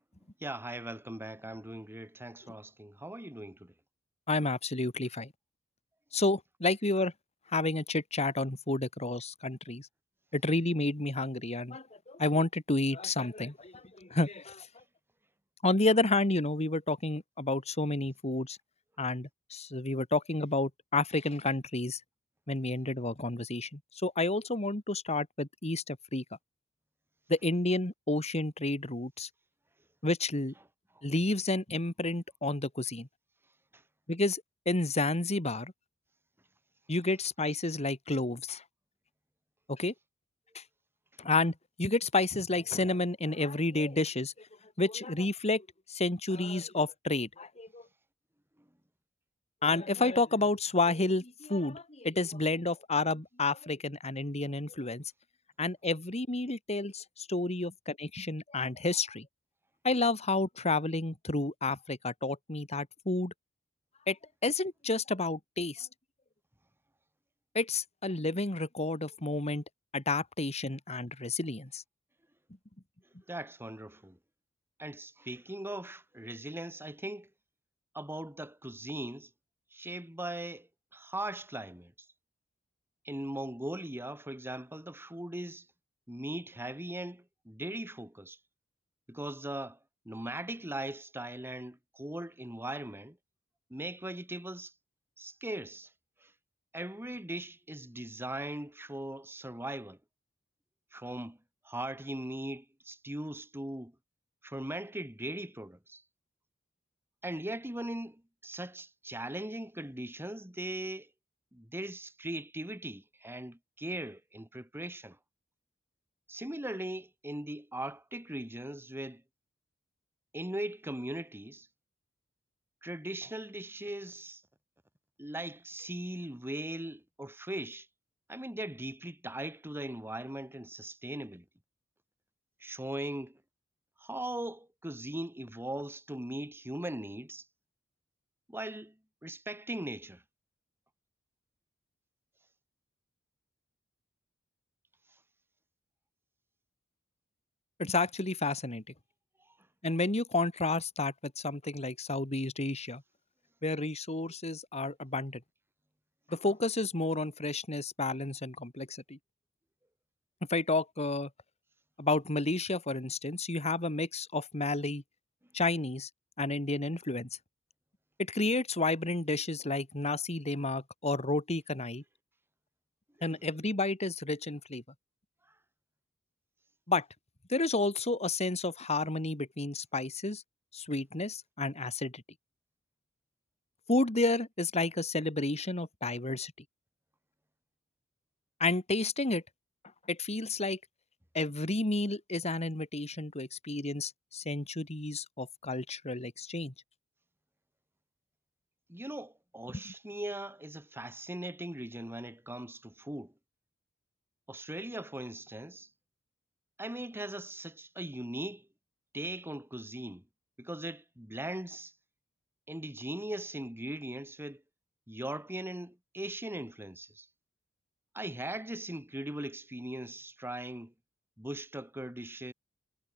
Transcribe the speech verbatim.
Yeah, hi, welcome back. I'm doing great. Thanks for asking. How are you doing today? I'm absolutely fine. So, like we were having a chit chat on food across countries, it really made me hungry and I wanted to eat something. On the other hand, you know, we were talking about so many foods and s we were talking about African countries when we ended our conversation. So, I also want to start with East Africa, the Indian Ocean trade routes, which l- leaves an imprint on the cuisine. Because in Zanzibar, you get spices like cloves, okay, and you get spices like cinnamon in everyday dishes which reflect centuries of trade. And if I talk about Swahili food, it is blend of Arab, African and Indian influence, and every meal tells story of connection and history. I love how traveling through Africa taught me that food, it isn't just about taste. It's a living record of movement, adaptation and resilience. That's wonderful. And speaking of resilience, I think about the cuisines shaped by harsh climates. In Mongolia, for example, the food is meat heavy and dairy focused because the nomadic lifestyle and cold environment make vegetables scarce. Every dish is designed for survival, from hearty meat stews to fermented dairy products. And yet, even in such challenging conditions, they, there is creativity and care in preparation. Similarly, in the Arctic regions with Inuit communities, traditional dishes like seal, whale, or fish, I mean, they're deeply tied to the environment and sustainability, showing how cuisine evolves to meet human needs while respecting nature. It's actually fascinating. And when you contrast that with something like Southeast Asia, where resources are abundant, the focus is more on freshness, balance, and complexity. If I talk uh, about Malaysia, for instance, you have a mix of Malay, Chinese, and Indian influence. It creates vibrant dishes like nasi lemak or roti canai, and every bite is rich in flavor. But there is also a sense of harmony between spices, sweetness, and acidity. Food there is like a celebration of diversity. And tasting it, it feels like every meal is an invitation to experience centuries of cultural exchange. You know, Oceania is a fascinating region when it comes to food. Australia, for instance, I mean, it has a, such a unique take on cuisine because it blends indigenous ingredients with European and Asian influences. I had this incredible experience trying bush tucker dishes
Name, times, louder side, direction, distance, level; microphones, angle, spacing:
voice 1, 0.4-3.7 33.7-33.8 48.6-48.7 73.3-74.2 74.8-77.3 77.9-79.3 79.7-81.9 83.0-85.7 86.1-88.4 89.1-89.8 90.1-93.2 93.7-94.7 95.2-95.9 96.2-96.3 96.7-100.0 100.9-101.4 101.6-103.9 104.4-106.0 107.2-111.1 111.5-115.2 116.3-119.2 120.3-121.7 122.8-124.4 125.2-127.9 128.3-131.5 132.6-133.4 134.0-137.5 138.5-139.0 139.2-140.2 173.2-173.5 198.9-203.3 204.5-205.9 206.8-208.7 209.1-210.2 210.6-211.9 212.7-214.6 215.1-217.3 218.1-220.9 221.4-222.5, right 1 dB, 10° right, 3.7 m, -39 dB
voice 2, 4.3-5.3 6.1-7.1 7.5-9.9 10.3-14.7 15.6-18.6 19.0-22.0 22.5-26.2 27.3-29.3 30.0-30.5 31.0-33.1 34.1-35.7 36.9-38.6 39.7-39.9 40.5-40.6 41.2-44.5 44.8-47.8 49.6-55.0 55.6-59.3 59.8-63.3 64.1-64.2 64.4-65.9 67.5-69.6 69.9-71.8 147.8-148.8 149.8-153.0 153.6-155.4 156.3-159.2 160.5-161.3 162.0-165.0 165.5-166.1 166.4-167.3 168.2-172.0 173.2-174.8 176.9-177.1 177.5-180.4 180.7-182.2 183.9-186.5 188.6-189.4 190.1-190.8 191.3-196.7 199.9-200.0, left 2 dB, 35° left, 2.2 m, -31 dB
head